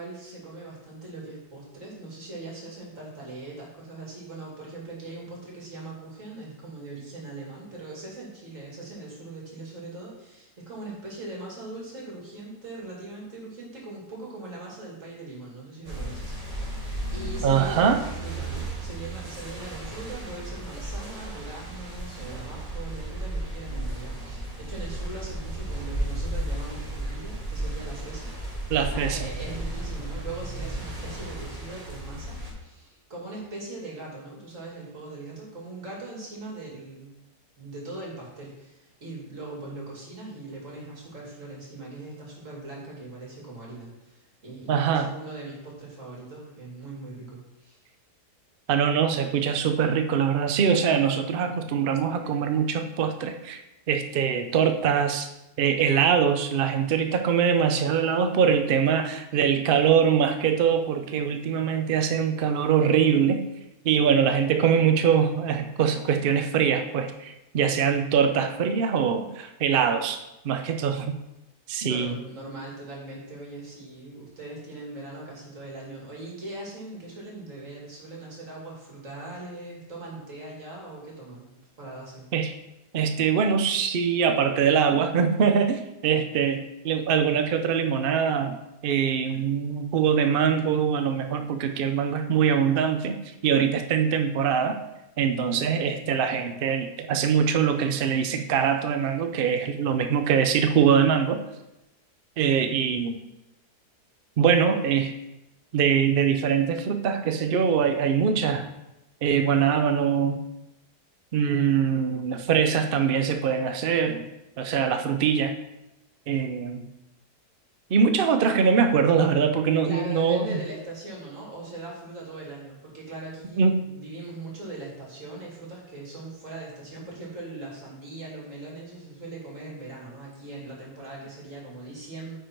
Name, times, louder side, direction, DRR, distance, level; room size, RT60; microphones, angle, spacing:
voice 1, 0.0-37.2 37.6-47.8 71.8-81.5 81.8-82.3 119.8-132.4, right 2 dB, 50° right, -3 dB, 2.7 m, -40 dB
sound 1, 15.8-32.5, right 1 dB, 25° right, 1.8 m, -34 dB
voice 2, 17.4-18.0 28.7-29.2 44.7-45.1 48.7-53.6 53.9-55.3 55.6-63.4 63.8-71.2 71.7-72.2 82.3-82.5 82.9-88.6 88.8-93.2 93.4-94.8 95.2-101.4 102.4-103.2 104.4-105.1 105.7-108.7 109.2-110.4 111.3-114.3 114.6-115.5 116.3-116.9 117.9-120.6 123.6-123.8, right 7 dB, 75° right, 7 dB, 0.5 m, -23 dB
9.3 x 4.6 x 4.4 m, 0.93 s
omnidirectional pair, 1.7 m